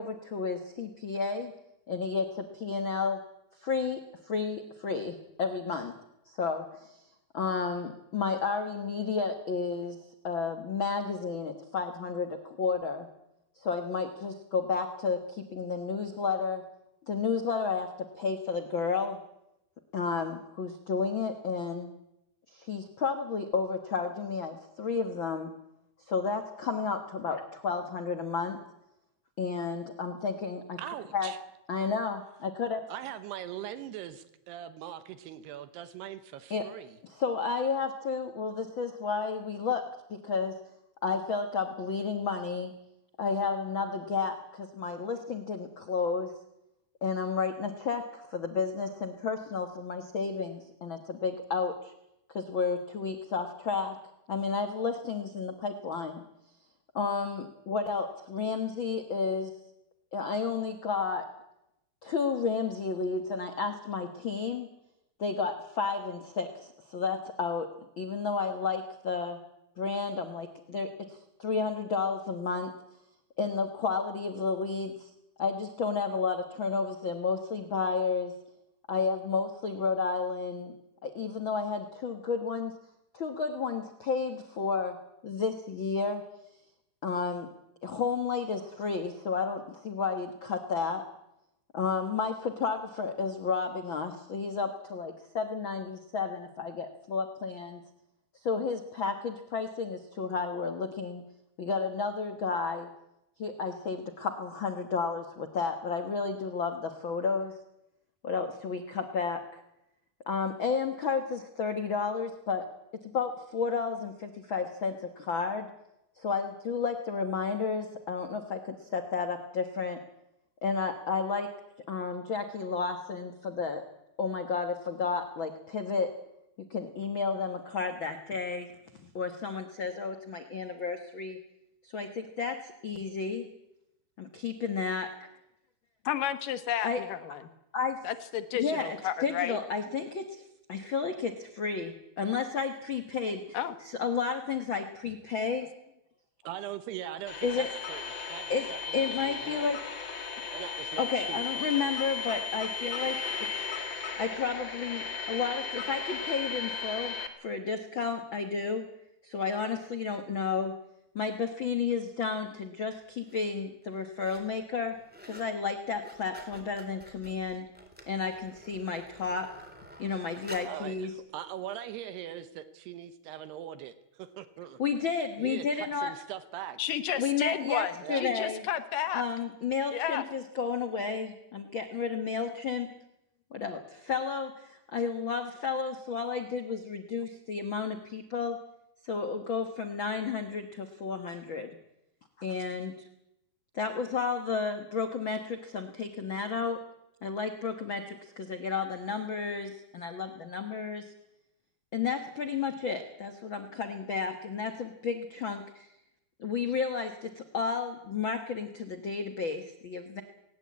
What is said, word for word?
over to his C P A and he gets a P and L free, free, free every month. So um, my R E Media is a magazine. It's five hundred a quarter. So I might just go back to keeping the newsletter. The newsletter, I have to pay for the girl um, who's doing it, and she's probably overcharging me. I have three of them, so that's coming out to about twelve hundred a month. And I'm thinking, I could Ouch. have, I know, I could have. I have my lender's uh, marketing girl does mine for free. Yeah. So I have to, well, this is why we looked, because I feel like I'm bleeding money. I have another gap because my listing didn't close, and I'm writing a check for the business and personal for my savings, and it's a big ouch because we're two weeks off track. I mean, I have listings in the pipeline. Um, what else? Ramsey is, I only got two Ramsey leads, and I asked my team, they got five and six, so that's out. Even though I like the brand, I'm like, it's three hundred dollars a month, and the quality of the leads, I just don't have a lot of turnovers. They're mostly buyers. I have mostly Rhode Island, even though I had two good ones, two good ones paid for this year. Um, HomeLight is free, so I don't see why you'd cut that. Um, my photographer is robbing us. He's up to like seven ninety-seven if I get floor plans. So his package pricing is too high. We're looking, we got another guy. He, I saved a couple hundred dollars with that, but I really do love the photos. What else do we cut back? Um, A M cards is thirty dollars, but it's about four dollars and fifty-five cents a card. So I do like the reminders. I don't know if I could set that up different. And I, I like um, Jackie Lawson for the, oh my God, I forgot, like Pivot. You can email them a card that day, or someone says, oh, it's my anniversary. So I think that's easy. I'm keeping that. How much is that? I, I, that's the digital yeah, it's card, digital. Right? I think it's, I feel like it's free, unless I prepaid. Oh. So a lot of things I prepay. I don't think, yeah, I don't think Is it, it, it might be like, okay, I don't remember, but I feel like it's, I probably, a lot of, if I could pay it in full for a discount, I do. So I honestly don't know. My Buffini is down to just keeping the referral maker, because I like that platform better than Command, and I can see my top, you know, my V I Ps. Uh, what I hear here is that she needs to have an audit. We did. We did an audit. Stuff back. She just we did one. Yesterday. She just cut back. Um, MailChimp yeah. is going away. I'm getting rid of MailChimp. What else? Fellow. I love Fellow, so all I did was reduce the amount of people, so it will go from nine hundred to four hundred. And that was all the Brokermetrics. I'm taking that out. I like Brokermetrics because I get all the numbers, and I love the numbers. And that's pretty much it. That's what I'm cutting back, and that's a big chunk. We realized it's all marketing to the database, the event.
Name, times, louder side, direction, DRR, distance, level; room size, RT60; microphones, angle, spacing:
voice 1, 0.0-1.5 1.9-3.2 3.6-4.0 4.3-5.9 6.3-7.0 7.3-10.0 10.2-13.1 13.6-16.6 17.1-19.2 19.9-21.9 22.5-25.5 26.1-28.6 29.4-31.3 31.7-32.9 36.5-36.6 37.0-39.8 40.1-40.5 41.0-42.7 43.2-46.3 47.0-51.9 52.3-53.9 54.3-56.2 56.9-59.5 60.1-61.2 62.0-64.7 65.2-67.7 68.0-69.4 69.8-72.7 73.4-75.1 75.4-78.3 78.9-80.7 81.0-82.7 83.1-85.0 85.2-86.2 87.0-87.5 87.8-91.0 91.7-97.8 98.4-101.2 101.6-102.9 103.4-107.5 108.2-109.6 110.3-112.7 113.0-115.7 116.2-120.0 120.6-121.5 121.9-123.8 124.2-126.1 126.7-128.7 129.1-131.4 131.8-133.5 134.2-135.1 136.8-137.0 137.7-138.0 138.6-140.4 140.7-143.6 143.8-145.7 147.4-147.7 148.5-148.7 148.9-149.8 151.0-153.2 154.2-157.1 157.4-158.9 159.2-160.7 161.1-164.9 165.2-167.7 168.1-169.5 170.0-171.1 174.8-176.1 177.2-178.6 179.1-182.9 183.5-188.6 189.0-191.7 192.4-192.9 193.7-196.8 197.2-201.1 201.9-205.9 206.4-210.2, left 5 dB, 80° left, 7 dB, 1.1 m, -32 dB
voice 2, 30.8-31.4 32.9-37.0 146.4-149.7 150.5-151.4 170.7-174.8 175.4-176.9 178.0-178.3, right 11 dB, 85° right, 11 dB, 3.1 m, -41 dB
voice 3, 136.1-137.4 138.0-139.6 143.5-143.7 176.8-179.2 179.9-180.2, left 11 dB, 65° left, 11 dB, 2.7 m, -32 dB
sound 1, 147.3-157.3, left 6 dB, 35° left, 2.4 m, -36 dB
sound 2, 162.2-162.4 163.0-163.5 163.8-164.5 164.8-165.5 165.8-170.8 171.5-171.6, equal, ahead, 3.3 m, -50 dB
19.5 x 19.0 x 8.5 m, 0.86 s
omnidirectional pair, 4.6 m